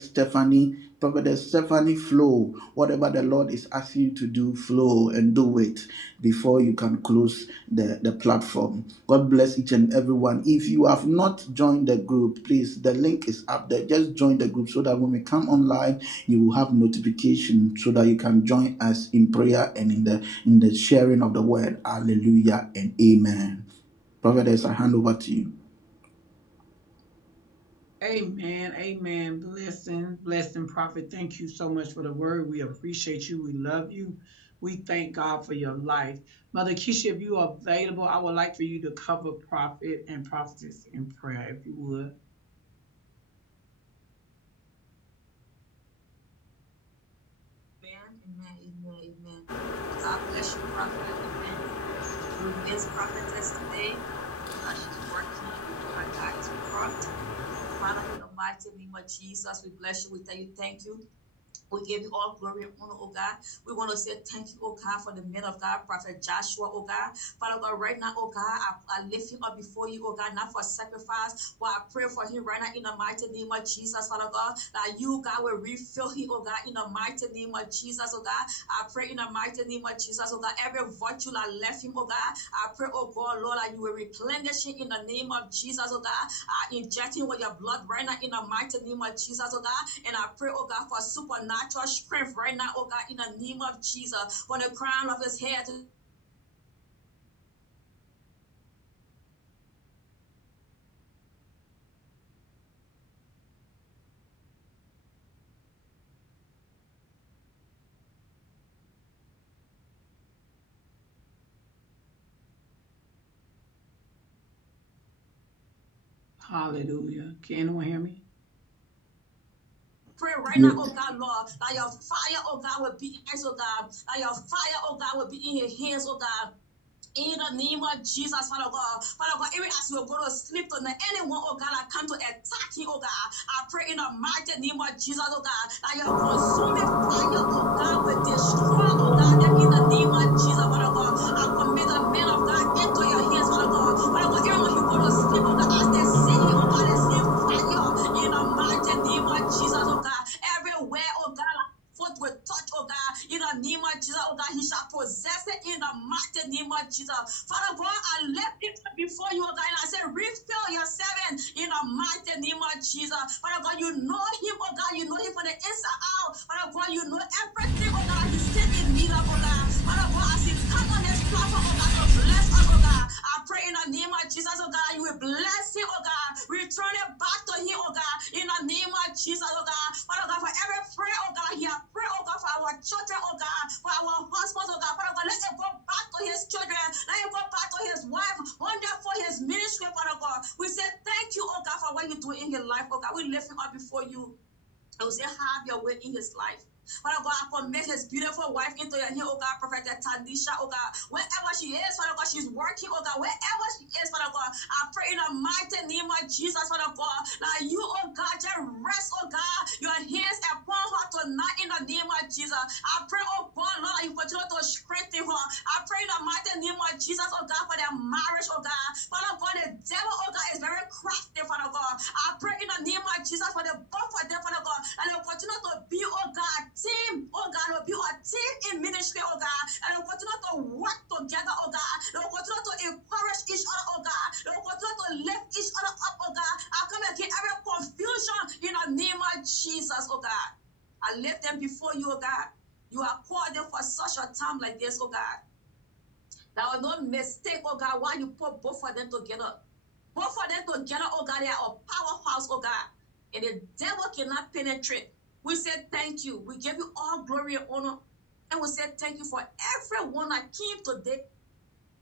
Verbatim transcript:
Stephanie, Prophetess Stephanie, flow. Whatever the Lord is asking you to do, flow and do it before you can close the, the platform. God bless each and everyone. If you have not joined the group, please, the link is up there. Just join the group so that when we come online, you will have notification so that you can join us in prayer and in the in the sharing of the word. Hallelujah and amen. Prophetess, I hand over to you. Amen. Amen. Blessing, blessing, prophet. Thank you so much for the word. We appreciate you. We love you. We thank God for your life. Mother Keisha, if you are available, I would like for you to cover prophet and prophetess in prayer, if you would. Amen. Amen. Amen. God bless you, prophet. Amen. We miss prophetess today. Uh, she's working. Our God is brought. Father, in the mighty name of Jesus, we bless you. We tell you thank you. We give you all glory and honor, oh God. We want to say thank you, oh God, for the men of God, Prophet Joshua, oh God. Father God, right now, oh God, I, I lift him up before you, oh God, not for sacrifice, but I pray for him right now in the mighty name of Jesus, Father God, that you, God, will refill him, oh God, in the mighty name of Jesus, oh God. I pray in the mighty name of Jesus, oh God, every virtue that left him, oh God, I pray, oh God, Lord, that you will replenish him in the name of Jesus, oh God. I inject him with your blood right now in the mighty name of Jesus, oh God. And I pray, oh God, for supernatural strength right now, oh God, in the name of Jesus, from the crown of his head to Hallelujah. Can anyone hear me? Pray right now, oh God, Lord, that your fire, oh God, will be in his, oh God, that your fire, oh God, will be in his hands, oh God. In the name of Jesus, Father God, Father God, even as we go to sleep tonight, anyone, oh God, that come to attack you, oh God, I pray in the mighty name of Jesus, oh God, that your consuming fire, oh God, will destroy, oh God, them in the name of Jesus, Father God. I commit the men of God into your hands, Father God. Father God, even when you go to sleep, oh God, as they see you, oh God, they see fire in the mighty name of Jesus, oh God. Everywhere, oh God, foot will touch, oh God, in the name of Jesus, oh God, he shall possess it in the mighty name of Jesus. Father God, I left it before you, oh God, and I said, refill your servant in the mighty name of Jesus. Father God, you know him, oh God, you know him from the inside out. Father God, you know everything, oh God, he's still in need of, oh God. Father God, as he come on his platform, oh God, to bless us, oh God, I pray in the name of Jesus, oh God, you will bless him, oh God, return it back to him, oh God, in the name of Jesus, oh God. Father God, for every prayer, oh God, he has pray, oh God, for our children, oh God, for our husbands, oh God. Father God, let him go back to his children. Let him go back to his wife. Wonderful his ministry, Father God. We say thank you, oh God, for what you do in his life, oh God. We lift him up before you. And we say, have your way in his life. Father God, I commit his beautiful wife into your hand, oh God, Prophet Tanisha, oh God. Wherever she is, Father God, she's working, oh God. Wherever she is, Father God, I pray in the mighty name of Jesus, Father God, that you, oh God, just rest, oh God, your hands upon her tonight in the name of Jesus. I pray, oh God, Lord, you continue to strengthen her. I pray in the mighty name of Jesus, oh God, for their marriage, oh God. Father God, the devil, oh God, is very crafty, Father God. I pray in the name of Jesus for the both of them, Father God, and they will continue to be, oh God, team, oh God, will be our team in ministry, oh God, and they will continue to work together, oh God. They will continue to encourage each other, oh God. They will continue to lift each other up, oh God. I come against every confusion in the name of Jesus, oh God. I lift them before you, oh God. You are called them for such a time like this, oh God. There was no mistake, oh God, why you put both of them together. Both of them together, oh God, they are a powerhouse, oh God. And the devil cannot penetrate. We say thank you. We give you all glory and honor. And we say thank you for everyone that came today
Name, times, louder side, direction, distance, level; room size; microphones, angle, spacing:
voice 1, 0.0-23.6 24.2-25.5 120.6-120.8, right 2 dB, 15° right, 0.3 m, -21 dB
voice 2, 28.0-34.1 34.6-36.2 36.5-42.1 116.4-118.2, right 3 dB, 60° right, 0.6 m, -30 dB
voice 3, 47.8-49.4 50.0-51.6 52.4-56.9 57.8-61.0 61.7-95.8 120.2-126.5 127.1-151.6 152.0-158.7 159.0-194.3 195.0-196.6 196.9-240.5 241.0-242.5 242.9-245.4 246.6-249.5 250.2-252.9 253.3-255.0 255.4-257.9 258.5-261.2, right 4 dB, 75° right, 1.0 m, -31 dB
sound 1, 49.5-58.2, left 3 dB, 70° left, 0.8 m, -35 dB
sound 2, 136.1-150.0, left 1 dB, 20° left, 0.6 m, -22 dB
sound 3, 167.6-173.0, equal, 90° right, 2.3 m, -21 dB
5.6 x 2.6 x 2.9 m
head